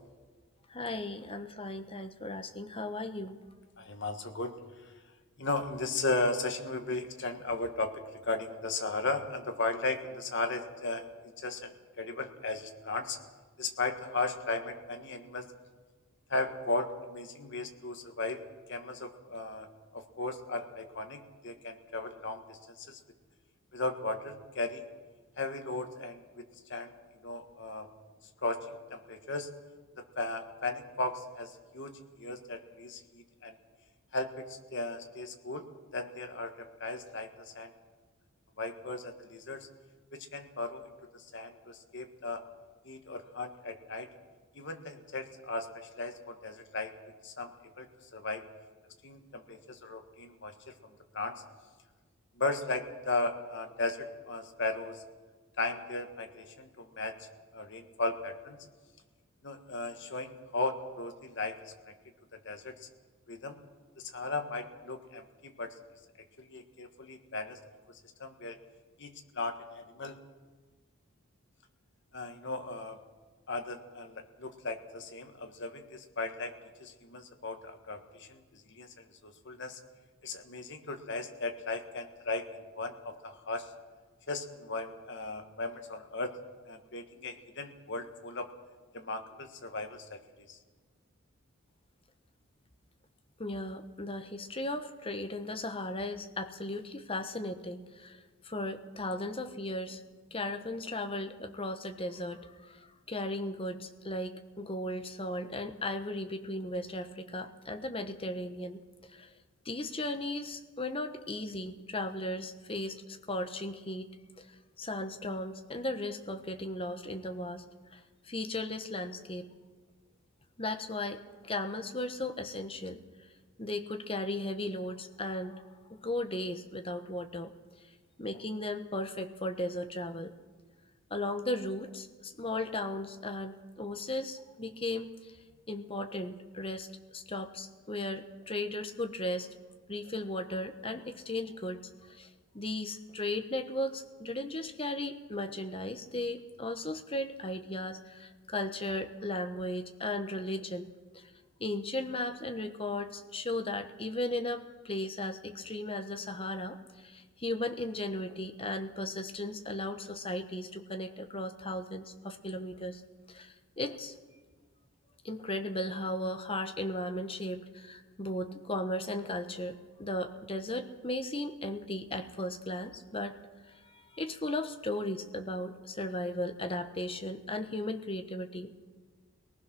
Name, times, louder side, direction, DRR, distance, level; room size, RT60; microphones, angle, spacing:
voice 1, 0.7-3.4 93.4-98.2 98.4-100.0 100.3-102.8 103.1-108.8 109.1-109.3 109.6-114.1 114.4-114.5 114.8-117.6 117.9-118.0 118.3-119.5 120.6-123.0 123.6-125.6 126.0-127.5 128.2-130.3 131.1-135.1 135.7-136.9 137.1-139.5 139.9-142.3 142.5-151.2 151.6-156.8 157.0-163.0 163.3-164.1 165.2-173.4 173.8-178.9, left 1 dB, 25° left, 7 dB, 1.1 m, -36 dB
voice 2, 3.8-4.9 5.4-11.1 11.4-13.2 13.6-15.5 16.3-18.4 18.7-23.0 23.7-24.8 25.4-27.9 28.4-29.5 30.1-33.5 34.1-35.6 35.9-37.7 38.6-39.7 40.1-42.4 42.8-44.1 44.5-46.9 47.2-47.9 48.1-48.4 49.0-51.4 52.4-55.0 55.6-57.2 57.5-58.6 59.4-61.9 62.3-62.9 63.3-63.6 64.0-65.7 66.4-67.6 68.2-68.6 69.0-70.2 72.1-73.0 73.5-76.5 76.8-79.8 80.2-83.7 84.3-86.3 86.7-88.5 88.9-90.2 90.5-90.6, left 2 dB, 55° left, 6 dB, 1.6 m, -36 dB
22.5 x 19.0 x 6.2 m, 1.4 s
head